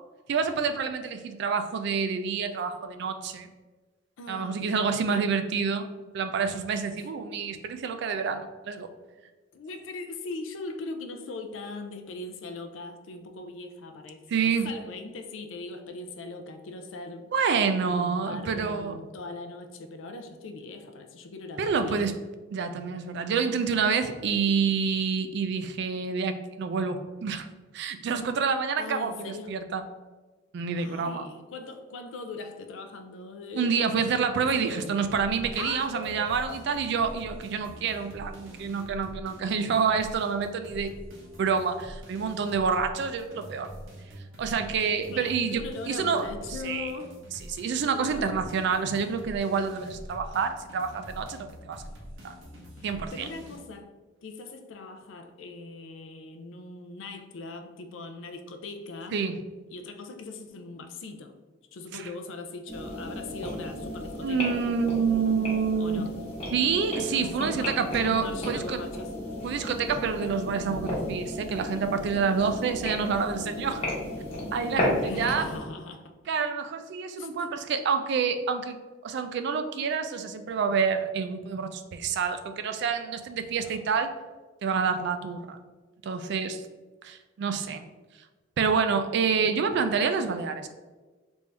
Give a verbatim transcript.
Si vas a poder probablemente elegir trabajo de, de día, trabajo de noche, mm. a lo mejor si quieres algo así más divertido, en plan para esos meses, decir, uh, mi experiencia loca de verano, let's go. Sí, yo creo que no soy tan de experiencia loca, estoy un poco vieja para eso. Sí. A los veinte sí, te digo experiencia loca, quiero ser... Bueno, pero... toda la noche, pero ahora ya estoy vieja para eso, yo quiero ir a... Pero lo puedes... Ya, también es verdad. Yo lo intenté una vez y, y dije, de aquí no vuelvo. Yo a las cuatro de la mañana cago aquí despierta. Ni de broma. ¿Cuánto, ¿Cuánto duraste trabajando? Un día fui a hacer la prueba y dije, esto no es para mí, me querían, o sea, me llamaron y tal, y yo, y yo que yo no quiero, en plan, que no, que no, que no, que yo a esto no me meto ni de broma. Hay un montón de borrachos, yo lo peor. O sea que, pero, y yo, y eso no... Sí, sí, sí, eso es una cosa internacional, o sea, yo creo que da igual donde vas a trabajar, si trabajas de noche, lo que te vas a encontrar, cien por ciento. Una cosa, quizás es trabajar eh, en un nightclub, tipo en una discoteca, sí. Y otra cosa quizás es en un barcito. Yo supongo que vos habrás dicho, habrás sido una super discoteca, mm, ¿o no? Sí, sí, fue una discoteca, pero no, fue, disco, fue discoteca, pero de los bares tampoco de fiesta, ¿eh? Que la gente a partir de las doce, esa ya no es la hora del señor. Ahí la gente ya... Claro, a lo mejor sí eso no puede, pero es que aunque, aunque, o sea, aunque no lo quieras, o sea, siempre va a haber el grupo de borrachos pesados, que aunque no, sean, no estén de fiesta y tal, te van a dar la turra. Entonces, no sé. Pero bueno, eh, yo me plantearía las Baleares.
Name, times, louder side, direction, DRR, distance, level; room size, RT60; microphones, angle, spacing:
voice 1, 0.3-3.5 4.3-5.9 6.1-8.9 14.3-14.7 17.3-19.0 21.6-22.2 22.5-27.5 27.7-29.8 30.5-31.3 33.6-41.0 41.4-43.7 44.4-46.3 46.6-46.9 47.5-51.8 52.2-52.3 52.8-53.3 59.1-59.4 61.9-62.0 64.2-66.1 66.5-68.8 69.4-73.9 74.5-75.5 76.3-78.8 79.0-84.1 84.6-85.6 86.0-86.6 87.0-87.8 88.6-90.7, right 5 dB, 60° right, 8 dB, 0.3 m, -28 dB
voice 2, 4.2-5.3 9.5-17.3 17.8-22.0 28.8-29.5 30.8-34.8 35.6-36.6 45.1-47.2 47.8-48.4 52.8-59.2 59.7-61.4 61.7-64.4 65.8-66.1 67.2-69.1 75.0-76.2 77.2-77.6 83.6-83.8 88.9-89.1 89.3-89.6, left 3 dB, 80° left, 7 dB, 0.4 m, -40 dB
sound 1, 35.1-53.6, equal, 90° right, 0.8 m, -45 dB
sound 2, 62.7-75.6, left 1 dB, 30° left, 1.0 m, -34 dB
3.4 x 2.6 x 3.3 m, 1.3 s
head